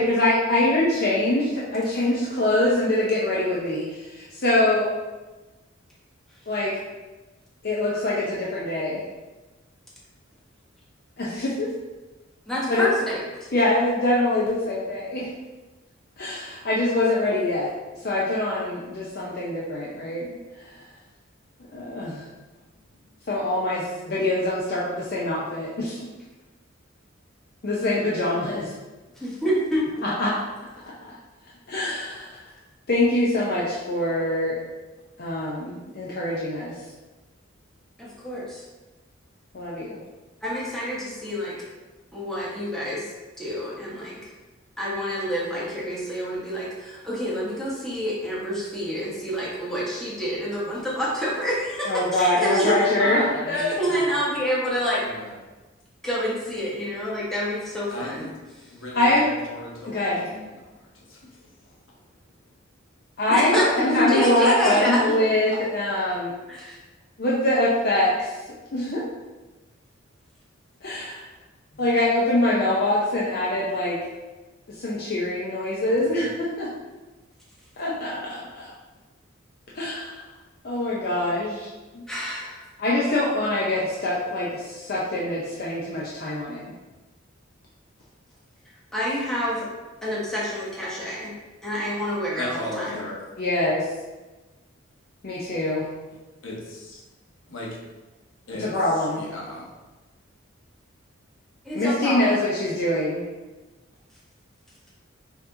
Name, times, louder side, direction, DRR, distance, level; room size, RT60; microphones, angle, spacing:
voice 1, 0.0-4.9 6.5-6.7 7.6-9.0 11.2-11.7 12.7-12.9 13.5-15.3 16.2-17.7 18.0-20.3 21.7-22.3 23.3-26.0 27.6-28.7 30.0-30.3 31.0-31.1 31.7-32.4 32.9-34.6 35.2-36.8 39.5-40.0 51.9-53.8 58.9-59.3 59.9-60.3 63.2-66.3 67.2-68.3 68.7-69.0 70.8-71.2 71.8-74.0 74.7-76.7 77.8-78.7 79.7-80.2 80.6-81.7 81.9-82.0 82.8-86.6 93.4-93.9 95.2-95.9 98.6-99.2 101.8-103.2, left 1 dB, 50° left, -6 dB, 0.6 m, -24 dB
voice 2, 12.5-13.5 29.2-29.8 38.0-38.6 40.4-41.5 42.1-43.0 43.4-44.2 44.8-52.8 53.8-55.1 56.0-58.3 63.3-65.0 66.5-66.8 82.1-82.6 88.9-89.7 90.0-91.3 91.6-93.0 101.6-102.3, equal, ahead, -7 dB, 1.0 m, -27 dB
voice 3, 53.0-54.1 55.0-55.3 57.9-58.3 58.7-60.7 61.1-61.8 63.5-63.7 65.0-65.6 71.7-71.8 75.8-76.2 92.4-93.2 96.4-97.0 97.5-97.8 98.5-99.7, left 1 dB, 75° left, -3 dB, 1.0 m, -35 dB
5.6 x 2.9 x 2.7 m, 1.2 s
head